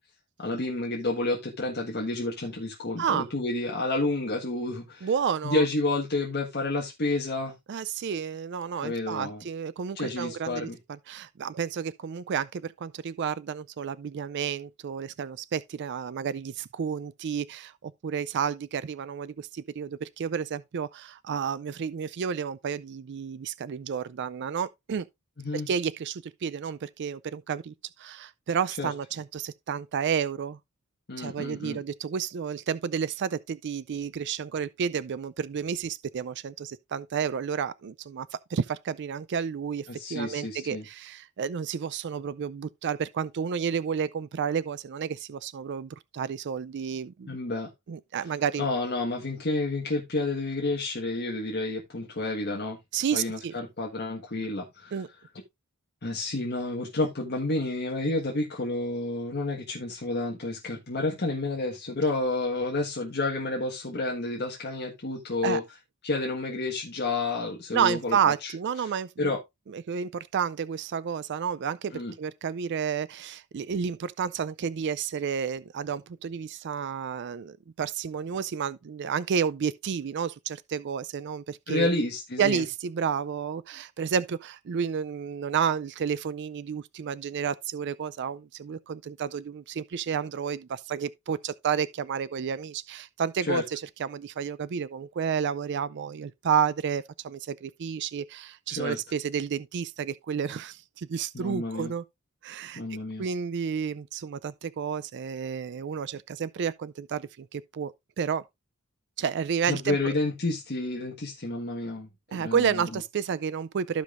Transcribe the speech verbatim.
Alla PIM che dopo le otto e trenta ti fa il dieci per cento di sconto e Ah. tu vedi alla lunga su Buono. dieci volte che vai a fare la spesa Eh sì, no, no, capito, infatti, comunque cioè ci c'è un grande risparmi. risparm ma penso che comunque anche per quanto riguarda, non so, l'abbigliamento, le sca non aspetti la magari gli sconti, oppure i saldi che arrivano mo di questi periodo, perché io per esempio, uhm, mio fri mio figlio voleva un paio di di di scale Jordan, no, Mh-mh. perché gli è cresciuto il piede, non perché per un capriccio, però stanno a Certo. centosettanta euro. Cioè Mh, voglio mh, dire, ho mh. detto: "Questo il tempo dell'estate a te ti ti cresce ancora il piede, abbiamo per due mesi spendiamo centosettanta euro." Allora, insomma, fa per far capire anche a lui Eh sì, sì, effettivamente che, sì. ehm, non si possono proprio buttar per quanto uno gliele vuole comprare le cose, non è che si possono proprio bruttare i soldi, mhmm, Embè. mhmm, eh, magari No, no, ma finché finché il piede deve crescere io ti direi appunto evita, no, Sì, fagli sì, una sì. scarpa tranquilla. Mh. Eh sì, no, purtroppo i bambini ma io da piccolo non è che ci pensavo tanto alle scarpe, ma in realtà nemmeno adesso, però adesso già che me le posso prendere di tasca mia e Eh. tutto, piede non me cresce, già se lo No, devo fa' lo faccio. infatti. No, no, ma è inf mhmm, Però è che è importante questa cosa, no, anche perché Mh. per capire l'i l'importanza anche di essere a da un punto di vista, uhm, parsimoniosi, ma d anche obiettivi, no, su certe cose, no, perché Realisti, sì. realisti, bravo. Per esempio lui non non ha il telefonini di ultima generazione, cosa, ha un si è pure accontentato di un semplice Android, basta che può chattare e chiamare con gli amici. Tante cose Certo. cerchiamo di farglielo capire, comunque lavoriamo io e il padre, facciamo i sacrifici, ci sono le Certo. spese del dentista che quelle ti Mamma mia, distruggono e mamma mia. quindi, insomma, tante cose, uno cerca sempre di accontentarli finché può, però cioè arriva il Davvero tempo i dentisti i dentisti mamma mia, Eh, quella è un'altra tremendo. spesa che non puoi pre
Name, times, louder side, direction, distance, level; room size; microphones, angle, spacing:
voice 1, 0.4-5.1 5.4-7.5 8.8-9.4 9.9-10.8 25.4-25.7 28.8-28.9 31.1-31.8 39.9-40.8 47.3-47.7 48.6-52.8 53.1-55.0 56.0-65.6 66.0-68.5 68.8-68.9 69.2-69.4 71.9-72.1 81.7-82.6 93.5-93.6 98.7-99.0 101.3-101.9 102.8-103.3 109.7-113.0, left 2 dB, 50° left, 1.5 m, -30 dB
voice 2, 5.0-5.6 7.7-25.1 25.5-30.6 31.2-47.4 47.9-48.7 52.9-53.5 54.9-55.1 65.4-65.6 67.7-69.3 69.7-81.9 82.4-102.0 102.4-102.8 103.2-108.4 109.2-110.1 112.3-114.0, right 7 dB, 55° right, 0.4 m, -31 dB
14.5 x 5.2 x 2.5 m
head